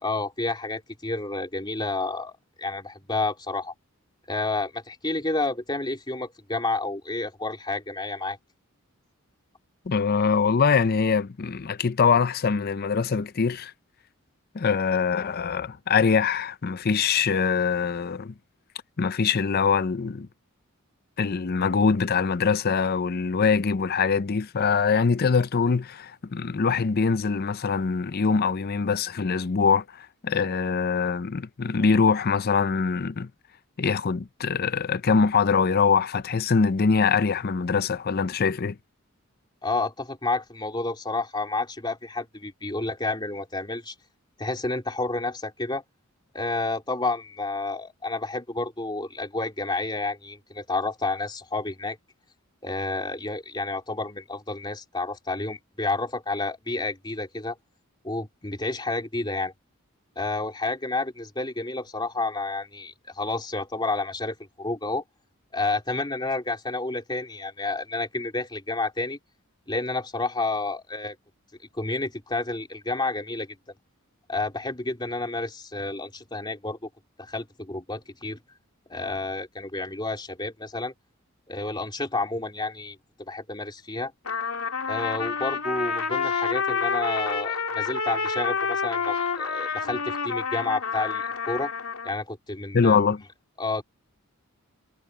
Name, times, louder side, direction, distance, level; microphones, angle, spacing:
voice 1, 0.0-2.3 2.6-3.7 4.3-8.4 39.6-43.9 44.4-45.8 46.3-52.0 52.6-57.6 58.0-59.5 60.2-65.0 65.5-69.2 69.7-71.2 71.8-73.6 74.3-76.9 77.2-78.4 78.9-80.9 81.5-84.1 84.9-91.7 92.0-93.0 93.6-93.8, left 2 dB, 20° left, 3.0 m, -30 dB
voice 2, 9.9-13.7 14.5-18.3 19.0-20.3 21.2-33.3 33.8-38.8 92.7-93.2, left 5 dB, 45° left, 0.5 m, -23 dB
Trumpet, 84.3-92.1, left 5 dB, 75° left, 2.7 m, -28 dB
head